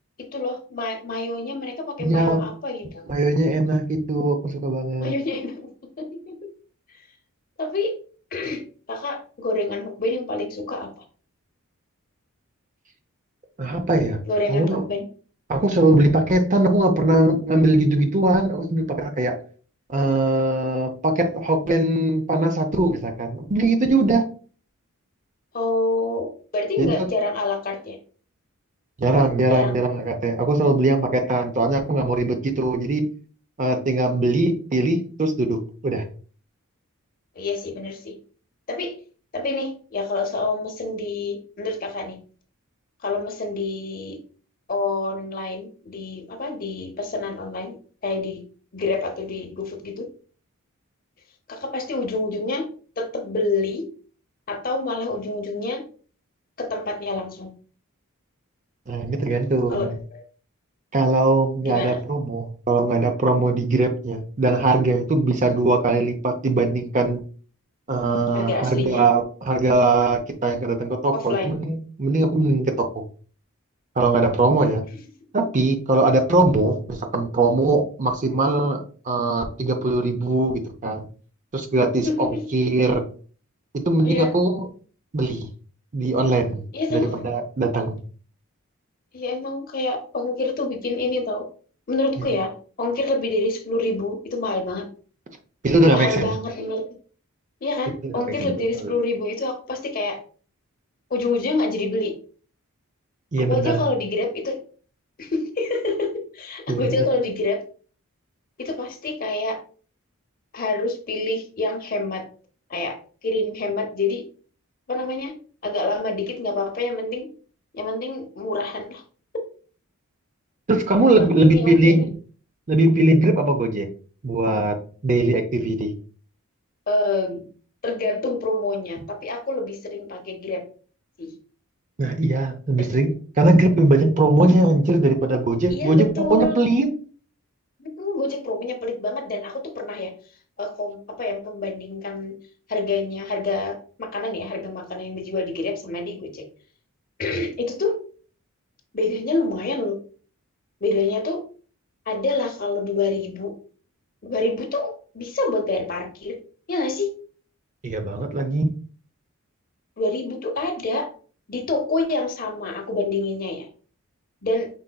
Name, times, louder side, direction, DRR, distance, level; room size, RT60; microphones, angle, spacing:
voice 1, 0.2-3.0 5.0-5.7 6.0-6.4 7.6-8.0 8.3-8.6 8.9-10.9 14.3-15.0 25.5-28.0 29.5-29.8 31.2-31.4 37.4-38.2 38.7-38.9 39.3-42.2 43.0-44.2 44.7-47.8 48.0-48.4 48.7-50.1 51.5-52.7 53.0-53.9 54.5-55.8 56.6-57.5 59.7-60.2 61.6-62.0 68.3-69.1 71.1-71.6 82.0-82.4 84.0-84.3 86.7-87.2 89.1-91.5 91.9-94.9 95.9-97.0 97.6-100.2 101.1-102.2 103.5-104.6 105.2-107.6 108.6-109.6 110.5-112.3 112.7-113.0 113.2-114.2 114.9-115.4 115.6-117.3 117.7-119.0 119.3-119.5 121.2-122.0 126.9-127.5 127.8-130.6 131.2-131.3 132.8-132.9 135.7-136.6 137.8-140.1 140.6-142.3 142.7-146.5 147.2-148.0 148.9-150.0 150.8-151.4 152.1-153.5 154.2-156.4 156.7-157.1 160.0-161.1 161.5-163.7 164.4-164.7, left 2 dB, 40° left, 4 dB, 0.7 m, -27 dB
voice 2, 2.0-2.5 3.1-5.1 13.6-14.2 14.5-14.8 15.5-19.4 19.9-24.2 26.8-26.9 29.0-33.1 33.6-36.0 58.9-60.0 60.9-67.2 67.9-73.0 74.0-74.8 75.3-81.0 81.5-83.0 83.7-84.7 85.1-85.5 85.9-86.6 86.9-88.0 92.2-92.3 95.6-96.3 98.0-98.5 98.8-98.9 103.3-103.8 106.7-107.1 120.7-122.1 122.7-123.9 124.2-124.8 125.0-125.9 132.0-136.9 157.8-158.7, right 2 dB, 35° right, 6 dB, 0.5 m, -20 dB
5.5 x 3.7 x 2.2 m, 0.41 s
head